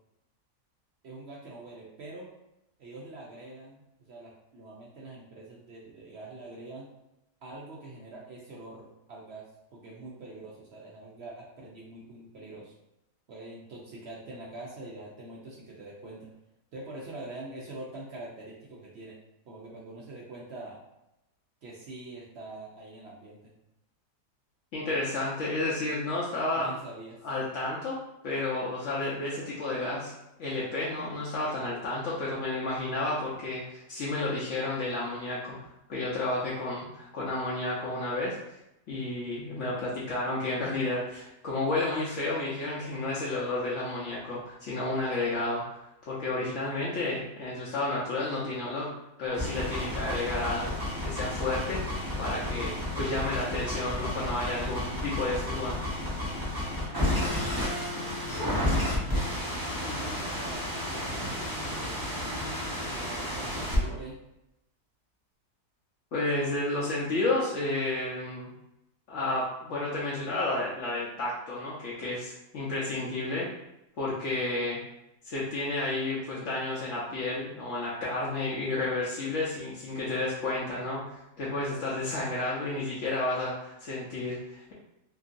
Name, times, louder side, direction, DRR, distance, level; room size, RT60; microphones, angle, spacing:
voice 1, 1.0-2.3 2.8-6.9 7.4-12.7 13.3-16.3 16.7-19.2 19.4-20.8 21.6-23.5 26.5-27.2 59.8-62.0 62.7-64.2, right 2 dB, 70° right, -4 dB, 0.6 m, -44 dB
voice 2, 24.7-26.7 27.2-28.0 28.2-30.1 30.4-35.6 35.9-38.3 38.9-45.6 46.0-48.9 49.2-51.8 52.2-55.7 66.1-68.5 69.1-73.5 74.0-74.8 75.2-81.0 81.4-84.7, left 2 dB, 65° left, -7 dB, 0.8 m, -31 dB
sound 1, 49.3-63.8, left 1 dB, 30° right, 0.4 m, -32 dB
2.9 x 2.6 x 2.5 m, 0.88 s
omnidirectional pair, 1.7 m